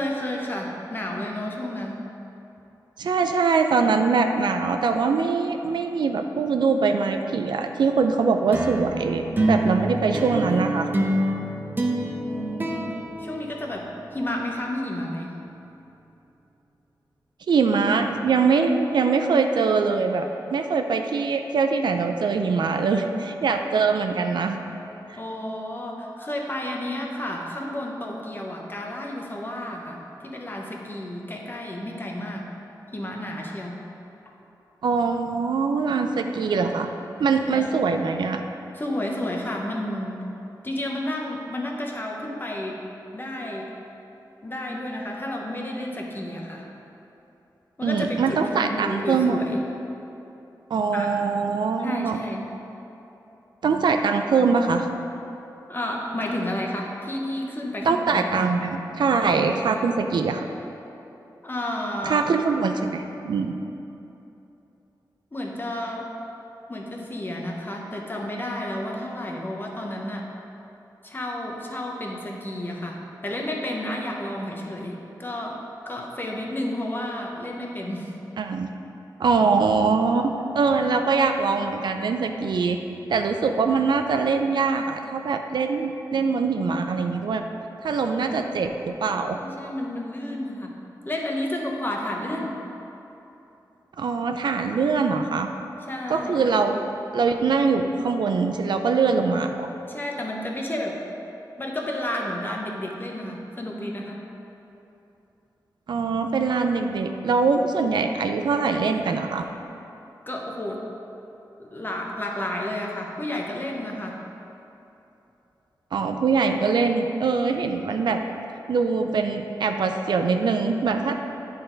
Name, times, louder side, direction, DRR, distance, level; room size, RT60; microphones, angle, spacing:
voice 1, 0.0-2.1 12.3-15.4 25.1-32.5 32.9-33.8 37.5-37.7 38.7-40.3 40.6-42.8 43.1-43.7 44.4-46.7 47.8-49.6 50.9-51.1 51.8-52.5 55.7-58.5 61.4-62.3 65.3-66.1 66.7-70.3 71.0-78.1 89.3-90.8 91.0-92.6 95.9-96.5 99.9-101.0 101.6-104.2 110.3-110.8 111.6-114.2, left 1 dB, 25° left, 0 dB, 0.9 m, -31 dB
voice 2, 3.0-10.9 17.5-24.6 25.1-25.2 34.8-36.9 37.2-38.4 47.8-49.4 50.7-52.2 53.6-54.9 57.8-60.4 62.0-63.5 78.4-78.7 79.2-82.8 83.1-87.4 87.8-89.4 94.0-95.5 96.1-99.7 105.9-109.5 115.9-118.2 118.7-121.2, right 4 dB, 80° right, 6 dB, 0.4 m, -23 dB
sound 1, 8.5-14.1, right 1 dB, 25° right, 0.7 m, -27 dB
8.7 x 4.1 x 3.9 m, 2.9 s
wide cardioid pair, 80°, 8 cm